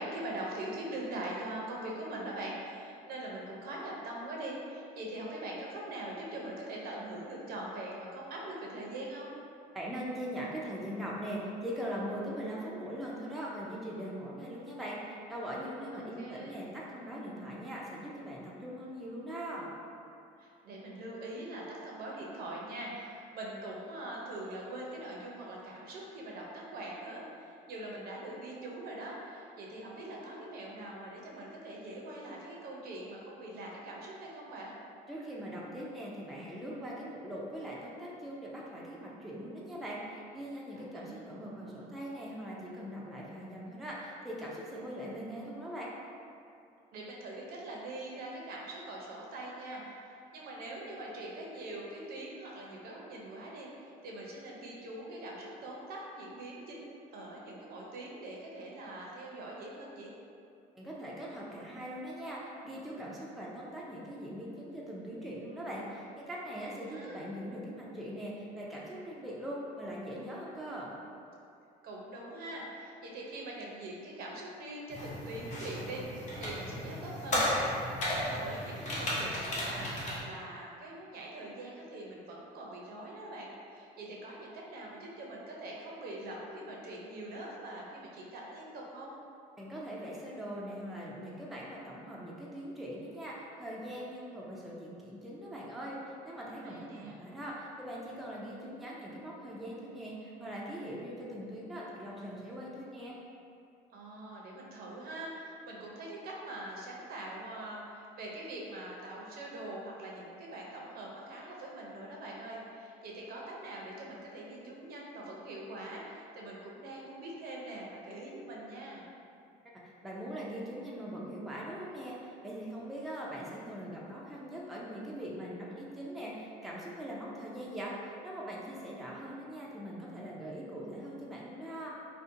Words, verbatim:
Khi mà đọc tiểu thuyết đương đại cho công việc của mình đó bạn, nên là mình cũng khó nhập tâm quá đi. Vậy thì không biết bạn có cách nào giúp cho mình có thể tận hưởng được trọn vẹn mà không áp lực về thời gian không? Bạn nên chia nhỏ cái thời gian đọc nè, chỉ cần là mười tới mười lăm phút mỗi lần thôi đó và duy trì đều mỗi ngày luôn nha bạn. Đọc ở những nơi mà yên tĩnh OK, nè, tắt thông báo điện thoại nha, sẽ giúp cho bạn tập trung hơn nhiều luôn đó. để mình lưu ý là tắt thông báo điện thoại nha. Mình cũng, ờ, thường là quên cái nội dung hoặc là cảm xúc khi mà đọc ngắn hạn nữa, dù là mình đã được ghi chú rồi đó. Vậy thì không biết là có cái mẹo nào mà để cho mình có thể dễ quay lại với cái câu chuyện mà không bị lạc cái cảm xúc hay không bạn? Trước khi mà đọc tiếp nè thì bạn hãy lướt qua cái mục lục với lại tóm tắt chương để bắt lại cái mạch truyện luôn đó nha bạn. Ghi ra những cái cảm xúc nổi bật vào sổ tay nè, hoặc là chỉ cần đọc lại vài dòng thôi đó thì cảm xúc sẽ quay lại liền ngay luôn đó bạn. Để mình thử cái cách là ghi ra cái cảm xúc vào sổ tay nha. Nhưng mà nếu như mà truyện có nhiều cái tuyến hoặc là nhiều cái góc nhìn quá đi, thì mình sẽ nên ghi chú cái cảm xúc tóm tắt, diễn biến chính ở những cái mỗi tuyến để có thể là theo dõi dễ hơn nhỉ? Bạn có thể kết hợp cả hai luôn đó nha, ghi chú cảm xúc và tóm tắt những cái diễn biến chính cho từng tuyến truyện luôn đó bạn. Cái cách này á, sẽ giúp cho bạn Ừm, giữ được cái mạch truyện nè và cảm xúc riêng biệt luôn và lại dễ nhớ hơn cơ. cũng đúng ha. Vậy thì khi mà nhận diện cái cảm xúc riêng cho từng tuyến truyện đi, thì mình sẽ nhớ tốt hơn nè. Nhưng mà với những cái nhịp truyện phức tạp hoặc là cái muốn nhảy thời gian á, thì mình vẫn còn bị rối đó bạn. Vậy thì có những cách nào mà giúp cho mình có thể không bị lẫn khi mà truyện nhiều lớp và khi mà chuyển cảnh liên tục không? Bạn có thể vẽ sơ đồ này hoặc là những cái bảng mà tổng hợp những cái tuyến truyện đó nha, thời gian, nhân vật và sự kiện kiện chính đó bạn ơi. Nếu mà thấy còn Hay phức tạp nè. quá đó, thì bạn chỉ cần là ghi chú ngắn những cái mốc thời gian thôi nè, hoặc là ký hiệu riêng cho từng tuyến đó thì lâu dần sẽ quen thôi nè. Ờ, để mình thử ha. Mình cũng thấy cái cách mà sáng tạo, ờ, về cái việc mà tạo sơ đồ hoặc là những cái bảng tổng hợp nó khá hợp với mình nữa đó bạn ơi. Vậy thì có cách nào để cho mình có thể ghi chú nhanh mà vẫn hiệu quả? Thì mình cũng đang muốn biết thêm nè, bạn gợi ý giúp mình nha. À, bạn muốn là ghi chú nhanh mà vẫn hiệu quả đúng không nè? Vậy thì không biết á, bạn sẽ thường là gặp khó khăn nhất ở những cái việc mà nắm ý chính nè, cảm xúc hay là mốc thời gian vậy? Nếu mà bạn chia sẻ rõ hơn đó nha thì mình có thể là gợi ý cụ thể hơn cho bạn luôn đó.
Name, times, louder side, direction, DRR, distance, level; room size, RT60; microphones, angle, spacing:
voice 1, 0.0-9.3 15.9-16.6 20.4-34.7 40.7-41.2 46.9-60.1 66.5-67.2 71.8-89.2 96.6-97.2 103.9-119.1, right 1 dB, 65° right, -3 dB, 0.5 m, -43 dB
voice 2, 9.7-19.7 35.1-45.9 60.7-70.9 89.6-103.2 119.8-131.9, equal, ahead, -5 dB, 0.3 m, -41 dB
sound 1, 74.9-80.2, left 1 dB, 45° left, 0.7 m, -34 dB
2.6 x 2.1 x 2.5 m, 2.5 s
cardioid pair, 110°, 17 cm